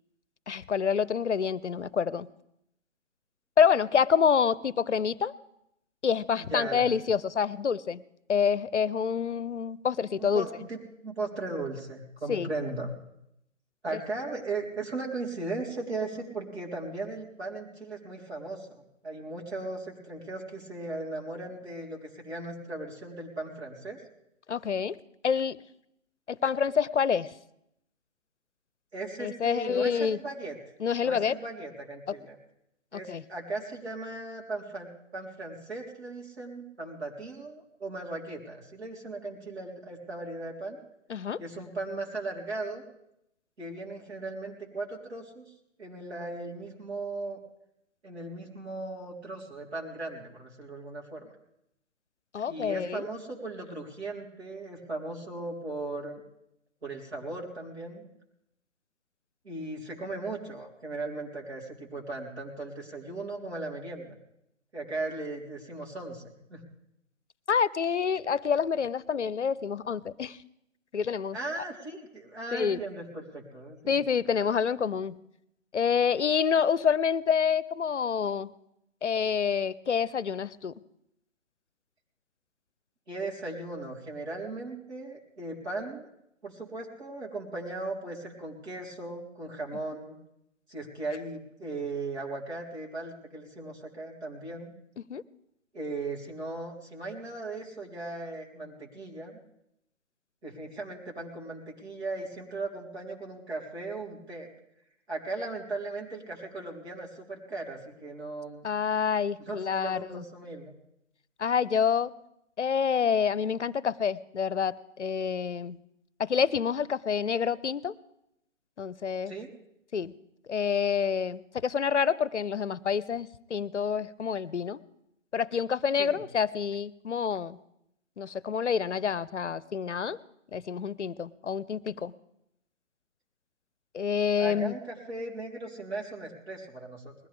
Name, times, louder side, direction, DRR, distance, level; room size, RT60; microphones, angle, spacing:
voice 1, 0.5-2.3 3.6-5.3 6.0-8.0 8.3-10.5 12.3-12.5 13.9-14.0 24.5-25.0 25.2-25.6 26.3-27.3 29.2-30.2 30.8-31.3 32.1-32.2 33.1-33.2 41.1-41.4 52.3-53.1 67.5-70.4 70.9-71.4 72.5-72.8 73.9-75.2 75.7-78.5 79.0-80.7 95.0-95.2 108.6-110.2 111.4-112.1 112.6-115.8 116.2-117.9 118.8-119.3 119.9-120.1 120.5-124.8 125.3-127.6 128.2-130.2 130.5-132.1 133.9-134.7, left 7 dB, 65° left, 21 dB, 0.7 m, -27 dB
voice 2, 6.4-6.9 10.2-13.0 13.8-24.0 28.9-30.6 31.0-32.4 32.9-40.8 41.4-42.8 43.6-45.4 45.8-47.4 48.0-51.3 52.5-56.2 56.8-58.0 59.4-64.2 64.7-66.6 71.3-74.0 83.1-86.1 86.4-90.2 90.7-94.7 95.7-99.4 100.4-104.5 105.1-108.7 109.5-110.7 119.3-119.5 126.0-126.2 134.4-137.1, right 2 dB, 55° right, -1 dB, 3.8 m, -37 dB
20.5 x 14.0 x 3.4 m, 0.79 s
figure-of-eight pair, 145°, 39 cm